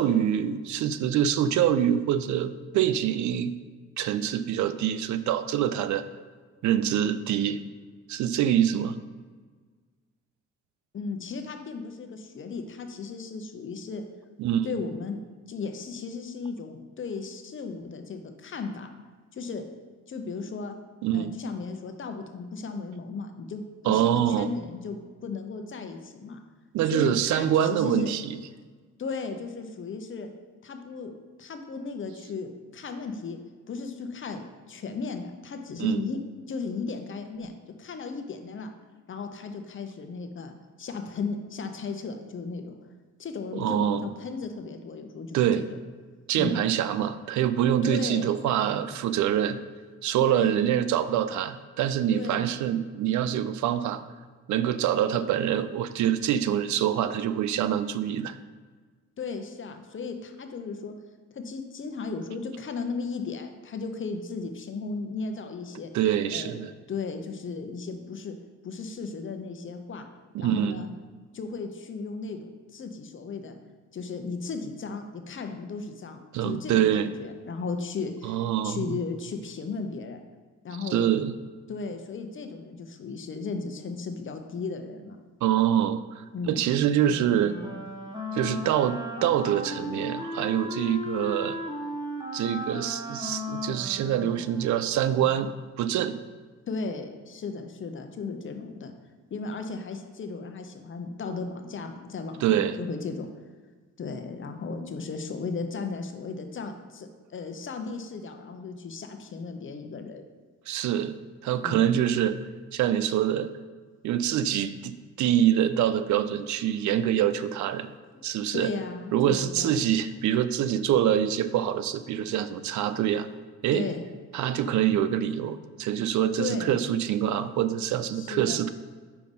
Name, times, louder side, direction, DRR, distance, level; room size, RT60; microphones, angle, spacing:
voice 1, 0.0-3.5 4.0-6.1 6.6-7.6 8.1-9.0 14.4-14.7 21.0-21.3 23.9-24.5 26.7-28.4 35.8-36.0 43.5-44.1 45.3-45.6 46.3-49.6 50.0-54.0 54.5-58.4 65.9-66.7 70.3-70.8 76.3-77.1 78.2-79.0 80.9-81.3 85.4-87.6 88.3-91.6 92.3-95.5 95.8-96.2 102.4-102.8 110.7-111.2 111.4-112.4 112.7-113.5 114.0-117.9 118.2-118.7 119.1-123.3 123.6-123.9 124.3-128.7, right 10 dB, 75° right, 12 dB, 0.5 m, -25 dB
voice 2, 10.9-14.0 14.6-15.2 15.5-18.9 19.3-19.6 20.1-20.8 21.1-26.4 26.9-28.1 29.0-30.3 30.6-33.4 33.7-36.2 36.5-37.5 37.8-38.7 39.1-40.5 40.8-42.8 43.2-45.7 46.4-46.6 47.8-48.4 50.2-50.7 52.1-52.5 59.2-60.9 61.3-65.9 66.3-68.4 68.6-70.1 70.4-70.9 71.3-73.6 73.9-80.2 80.6-81.1 81.7-85.2 86.3-86.6 96.7-98.9 99.3-103.3 104.0-110.2 111.6-111.9 118.1-118.2 118.5-119.7 123.7-124.0 126.4-126.8 128.1-128.6, left 4 dB, 40° left, 6 dB, 0.8 m, -35 dB
Wind instrument woodwind instrument, 87.1-95.2, left 1 dB, 15° right, 1.2 m, -36 dB
5.3 x 4.7 x 5.3 m, 1.5 s
cardioid pair, 90°, 30 cm